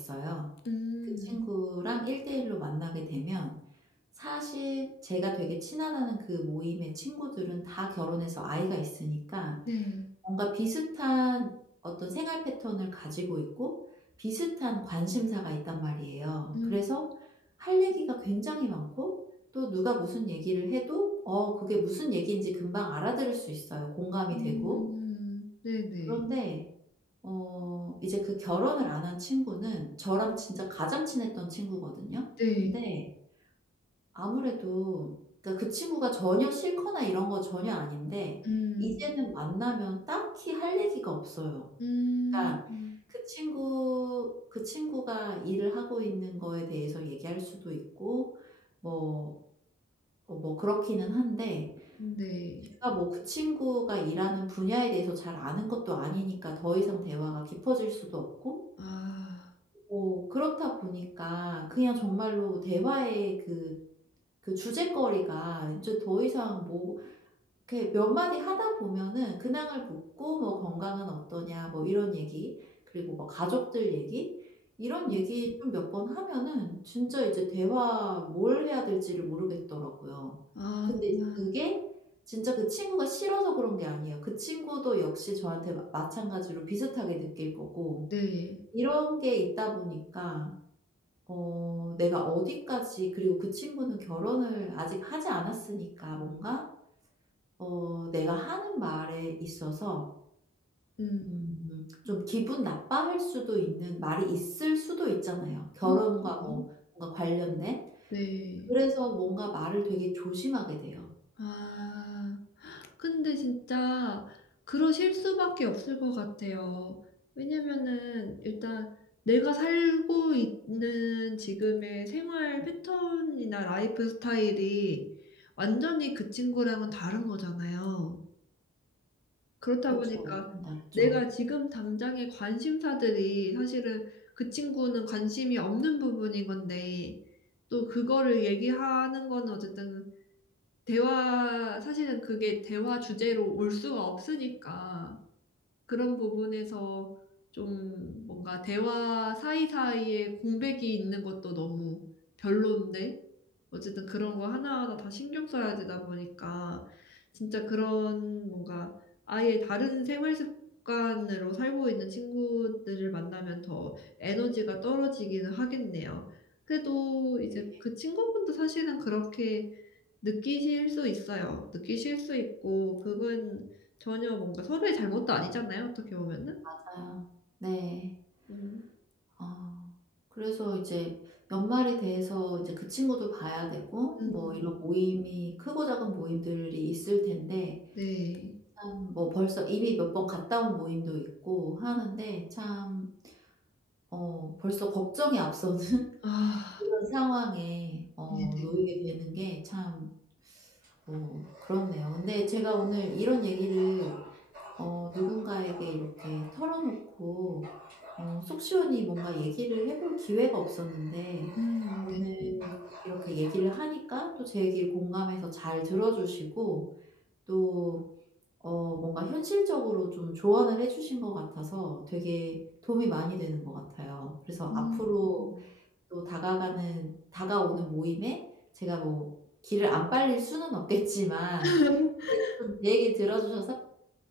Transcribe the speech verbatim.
있어요. 그 음. 친구랑 일 대 일로 만나게 되면 사실 제가 되게 친하다는 그 모임의 친구들은 다 결혼해서 아이가 있으니까 네. 뭔가 비슷한 어떤 생활 패턴을 가지고 있고 비슷한 관심사가 있단 말이에요. 음. 그래서 할 얘기가 굉장히 많고 또 누가 무슨 얘기를 해도 어 그게 무슨 얘기인지 금방 알아들을 수 있어요. 공감이 되고. 음. 네네. 그런데 어 이제 그 결혼을 안 한 친구는 저랑 진짜 가장 친했던 친구거든요. 네. 근데 아무래도 그러니까 그 친구가 전혀 싫거나 이런 거 전혀 아닌데 음. 이제는 만나면 딱히 할 얘기가 없어요. 그러니까 음. 그 친구 그 친구가 일을 하고 있는 거에 대해서 얘기할 수도 있고 뭐 어 뭐 그렇기는 한데 네. 제가 뭐 그 친구가 일하는 분야에 대해서 잘 아는 것도 아니니까 더 이상 대화가 깊어질 수도 없고 아. 뭐 그렇다 보니까 그냥 정말로 대화의 그 그 주제거리가 인제 더 이상 뭐 이렇게 몇 마디 하다 보면은 근황을 묻고 뭐 "건강은 어떠냐?" 뭐 이런 얘기 그리고 뭐 가족들 얘기 이런 얘기 좀 몇 번 하면은 진짜 이제 대화 뭘 해야 될지를 모르겠더라고요. 아. 근데 이제 그게 진짜 그 친구가 싫어서 그런 게 아니에요. 그 친구도 역시 저한테 마 마찬가지로 비슷하게 느낄 거고 네. 이런 게 있다 보니까 어 내가 어디까지 그리고 그 친구는 결혼을 아직 하지 않았으니까 뭔가 어 내가 하는 말에 있어서 음. 음 좀 기분 나빠할 수도 있는 말이 있을 수도 있잖아요, 결혼과 뭐 음. 뭔가 관련된. 네. 그래서 뭔가 말을 되게 조심하게 돼요. 아. 근데 진짜 그러실 수밖에 없을 것 같아요. 왜냐면은 일단 내가 살고 있는 지금의 생활 패턴이나 라이프 스타일이 완전히 그 친구랑은 다른 거잖아요. 그렇다 그쵸. 보니까 내가 맞죠. 지금 당장의 관심사들이 사실은 그 친구는 관심이 없는 부분인 건데 또 그거를 얘기하는 거는 어쨌든 대화 사실은 그게 대화 주제로 올 수가 없으니까 그런 부분에서 좀 뭔가 대화 사이사이에 공백이 있는 것도 너무 별론데 어쨌든 그런 거 하나하나 다 신경 써야 되다 보니까 진짜 그런 뭔가 아예 다른 생활 습관으로 살고 있는 친구들을 만나면 더 에너지가 떨어지기는 하겠네요. 그래도 이제 네. 그 친구분도 사실은 그렇게 느끼실 수 있어요. 느끼실 수 있고 그건 전혀 뭔가 서로의 잘못도 아니잖아요, 어떻게 보면은. 맞아요. 네. 음. 아 그래서 이제 연말이 돼서 이제 그 친구도 봐야 되고 뭐 음. 이런 모임이 크고 작은 모임들이 있을 텐데 네. 참 뭐 벌써 이미 몇 번 갔다 온 모임도 있고 하는데 참 어 벌써 걱정이 앞서는 아. 그런 상황에 어 네네. 놓이게 되는 게 참 어 그렇네요. 근데 제가 오늘 이런 얘기를 어 누군가에게 이렇게 털어놓고 어 속 시원히 뭔가 얘기를 해 볼 기회가 없었는데 음 네. 오늘 이렇게 얘기를 하니까 또 제 얘기를 공감해서 잘 들어 주시고 또 어 뭔가 현실적으로 좀 조언을 해 주신 것 같아서 되게 도움이 많이 되는 것 같아요. 그래서 앞으로 음. 또 다가가는 다가오는 모임에 제가 뭐 기를 안 빨릴 수는 없겠지만 그래도 좀 제 얘기 들어 주셔서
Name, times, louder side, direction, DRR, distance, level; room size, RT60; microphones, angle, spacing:
voice 1, 0.0-0.5 1.3-3.6 4.2-9.6 10.2-11.5 11.8-13.7 14.2-17.0 17.6-19.1 19.5-24.8 26.1-26.6 27.2-32.3 32.6-33.0 34.1-35.1 35.4-38.4 38.8-41.7 42.3-42.6 43.1-48.5 48.8-49.3 50.3-52.0 52.8-58.6 59.9-63.8 64.4-67.1 67.7-72.7 72.9-74.3 74.8-80.4 80.9-81.8 82.3-88.0 88.7-90.5 91.3-96.6 97.6-100.0 101.2-106.6 107.0-107.8 108.0-108.1 108.7-111.1 130.2-131.1 167.5-167.6 176.6-177.2 177.6-178.1 179.4-179.9 180.4-187.8 188.8-193.1 194.1-196.1 196.8-200.1 200.5-200.7 201.1-204.2 204.8-207.6 208.2-211.5 212.0-212.8 213.0-216.8 217.5-218.0 218.6-225.7 226.1-228.4 228.8-229.3 229.6-231.7 232.3-233.7, equal, 15° right, 0 dB, 0.6 m, -32 dB
voice 2, 0.6-1.4 9.7-10.1 16.5-16.8 24.3-26.2 32.4-32.8 38.4-38.9 41.8-43.0 52.0-52.7 58.8-59.5 75.1-75.2 80.6-81.4 88.1-88.6 101.0-101.2 105.8-106.0 106.4-106.6 108.1-108.7 111.4-114.4 114.7-116.9 117.4-118.9 119.3-125.0 125.6-128.2 129.6-130.4 130.9-134.0 134.4-137.1 137.7-140.0 140.9-145.2 145.9-147.1 147.5-152.0 152.4-153.1 153.7-156.8 157.1-158.9 159.3-160.5 160.9-166.2 166.7-169.6 170.2-173.6 174.1-176.6 178.5-178.8 184.2-184.5 188.0-188.5 196.2-196.8 198.3-198.7 211.6-212.6 224.7-225.0 225.4-225.6 231.6-232.5, left 2 dB, 45° left, 5 dB, 0.4 m, -31 dB
Dog, 200.8-207.0 207.6-208.7 209.1-212.3 212.6-213.8, equal, 40° right, 1.3 m, -50 dB
4.4 x 3.3 x 2.3 m, 0.72 s
head